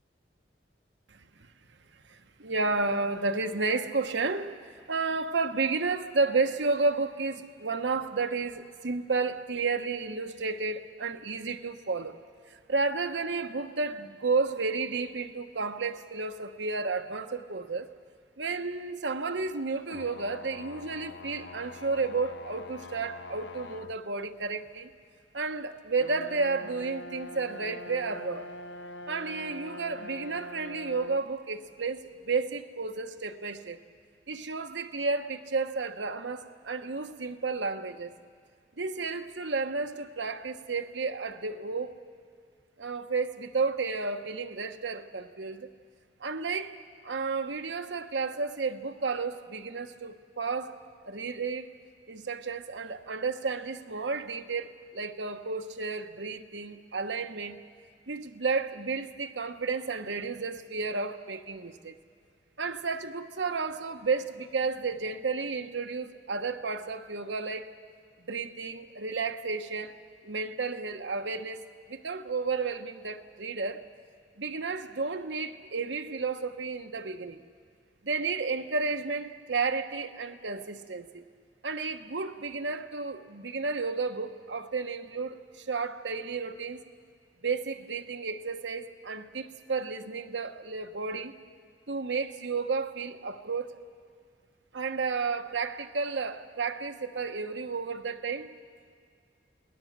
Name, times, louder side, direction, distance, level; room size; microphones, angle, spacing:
voice 1, 2.1-12.2 12.5-17.9 18.4-24.9 25.3-28.5 29.1-33.8 34.3-38.1 38.8-41.9 42.8-45.7 46.2-46.8 47.0-50.8 51.0-51.7 52.1-57.6 58.1-62.0 62.6-67.7 68.2-69.9 70.2-73.8 74.4-77.4 78.0-81.2 81.6-86.8 87.4-91.3 91.9-93.8 94.7-98.6, right 4 dB, 90° right, 1.1 m, -32 dB
Revheim brass lure, 19.9-24.0 24.7-24.8 26.0-31.3, left 2 dB, 85° left, 0.7 m, -44 dB
28.0 x 19.5 x 7.4 m
head